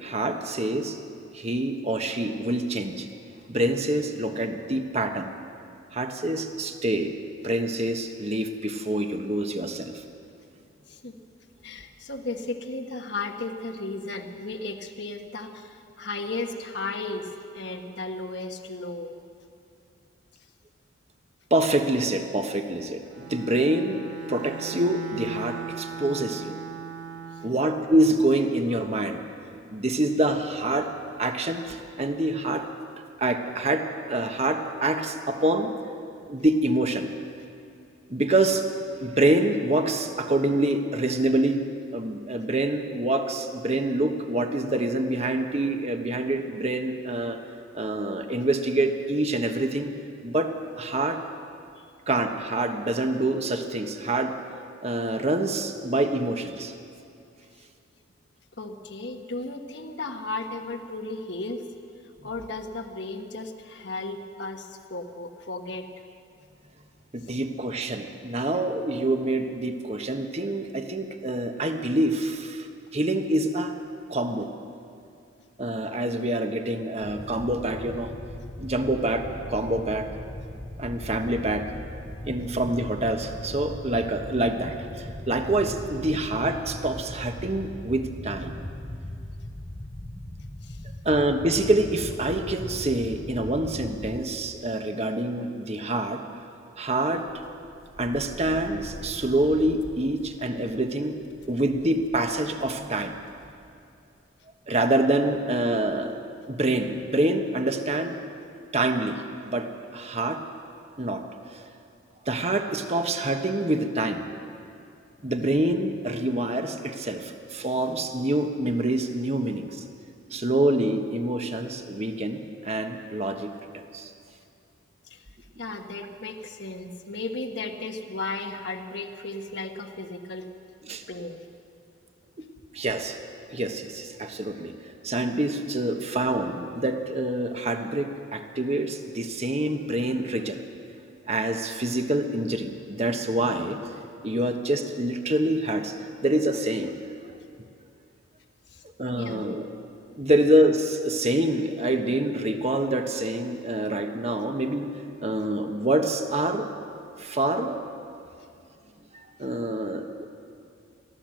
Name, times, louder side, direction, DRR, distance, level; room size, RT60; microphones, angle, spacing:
voice 1, 0.0-1.0 1.3-3.1 3.5-5.3 5.9-7.1 7.4-10.0 21.5-26.6 27.4-29.2 29.7-30.9 31.2-32.7 33.2-35.7 36.3-37.1 38.1-38.6 39.0-41.6 41.9-47.4 47.7-49.9 50.2-51.2 52.1-54.3 54.8-56.7 67.1-72.7 72.9-73.7 74.1-74.5 75.6-78.1 78.6-80.1 80.8-81.6 82.2-88.5 91.0-96.2 96.8-97.3 98.0-101.1 101.5-103.2 104.7-106.2 106.5-108.2 108.7-110.4 111.0-111.7 112.3-114.3 115.2-119.8 120.3-124.1 130.8-131.0 132.7-133.2 133.5-134.7 135.0-140.6 141.2-143.8 144.2-145.9 146.2-146.9 147.3-147.4 149.0-149.7 150.1-154.9 155.2-156.7 157.2-157.8 159.1-160.3, right 1 dB, 30° right, 6 dB, 1.2 m, -26 dB
voice 2, 11.6-19.1 27.4-27.5 51.8-51.9 58.6-61.6 62.2-65.9 90.6-90.8 125.1-125.2 125.6-130.5 131.1-131.4 148.7-148.8 149.1-149.5, left 3 dB, 60° left, 5 dB, 1.3 m, -35 dB
Bowed string instrument, 23.1-27.6, right 7 dB, 70° right, 1.8 m, -38 dB
sound 1, 77.0-94.3, left 1 dB, 20° left, 0.9 m, -38 dB
sound 2, 97.1-103.8 104.1-104.2 105.3-105.4 105.7-106.0, equal, 75° left, 1.6 m, -47 dB
22.5 x 15.0 x 7.7 m, 2.6 s
head